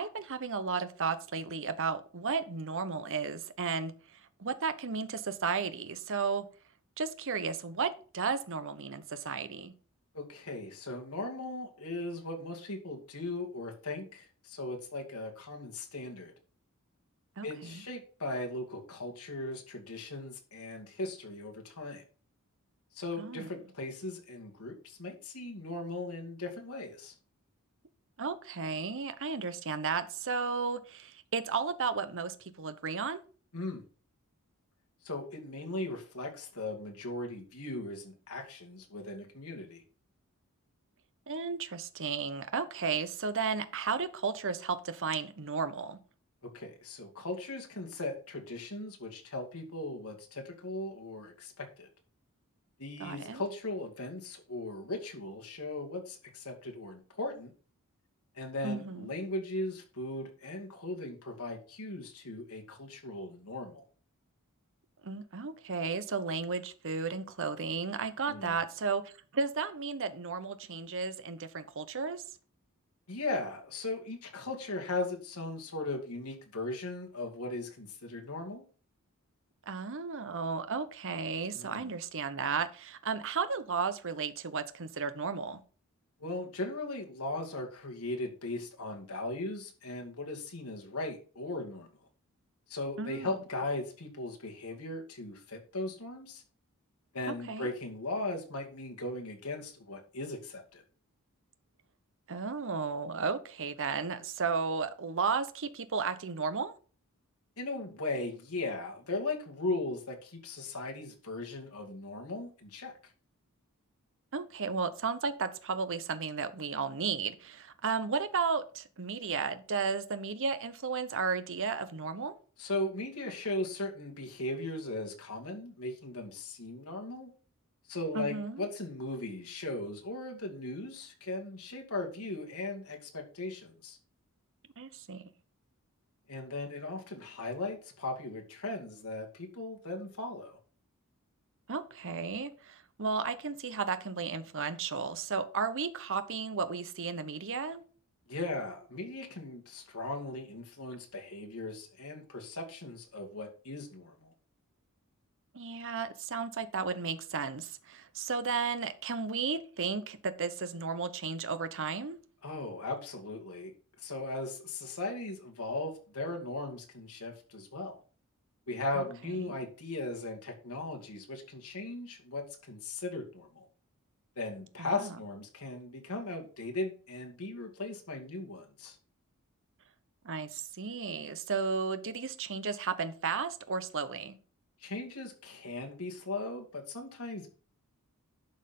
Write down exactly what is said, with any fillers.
I've been having a lot of thoughts lately about what normal is and what that can mean to society. So, just curious, what does normal mean in society? Okay, so normal is what most people do or think, so it's like a common standard. It's Okay. shaped by local cultures, traditions, and history over time. So different Oh, places and groups might see normal in different ways. okay. I understand that. So, it's all about what most people agree on? Hmm. So it mainly reflects the majority views and actions within a community. Interesting. Okay. So, then how do cultures help define normal? Okay, so cultures can set traditions which tell people what's typical or expected. Got These it. cultural events or rituals show what's accepted or important, and then Hmm. languages, food, and clothing provide cues to a cultural normal. Okay. So, language, food, and clothing. I got Mm. that. So, does that mean that normal changes in different cultures? Yeah, so each culture has its own sort of unique version of what is considered normal. Oh, okay. So I Mm. understand that. Um, how do laws relate to what's considered normal? Well, generally, laws are created based on values and what is seen as right or normal. So they help Mm, guide people's behavior to fit those norms. Then okay. breaking laws might mean going against what is accepted. Oh, okay then. So laws keep people acting normal? In a way, yeah, they're like rules that keep society's version of normal in check. Okay, well, it sounds like that's probably something that we all need. Um, what about media? Does the media influence our idea of normal? So, media shows certain behaviors as common, making them seem normal. So, like Mm-hmm. what's in movies, shows, or the news can shape our view and expectations. I see. And then it often highlights popular trends that people then follow. Okay. Well, I can see how that can be influential. So, are we copying what we see in the media? Yeah, media can strongly influence behaviors and perceptions of what is normal. Yeah, it sounds like that would make sense. So then, can we think that this is normal change over time? Oh, absolutely. So, as societies evolve, their norms can shift as well. We have new Okay. ideas and technologies which can change what's considered normal. Then, past Ah, norms can become outdated and be replaced by new ones. I see. So, do these changes happen fast or slowly? Changes can be slow, but sometimes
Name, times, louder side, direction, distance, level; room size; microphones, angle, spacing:
voice 1, 0.0-3.9 4.4-6.5 7.0-9.7 17.4-17.8 23.2-23.5 28.2-33.2 41.3-46.0 53.0-53.4 58.6-59.1 65.0-72.2 79.7-85.6 93.0-93.3 97.5-97.8 102.3-106.7 114.3-122.4 128.1-128.7 134.8-135.2 141.7-147.8 155.5-162.2 169.0-169.1 169.4-169.5 174.8-175.1 180.2-184.4, right 5 dB, 60° right, 0.9 m, -34 dB
voice 2, 10.1-16.3 17.4-22.0 22.9-27.1 33.5-33.8 35.0-39.8 46.4-51.9 52.8-57.5 58.3-63.8 68.3-68.6 73.1-78.6 81.5-81.9 86.2-91.9 92.7-96.4 97.1-100.8 107.6-112.9 122.6-127.3 127.9-134.0 136.3-140.6 148.3-154.3 162.4-163.7 164.0-168.0 168.7-173.7 174.4-179.0 184.8-187.6, left 2 dB, 75° left, 2.4 m, -38 dB
11.5 x 4.5 x 5.4 m
head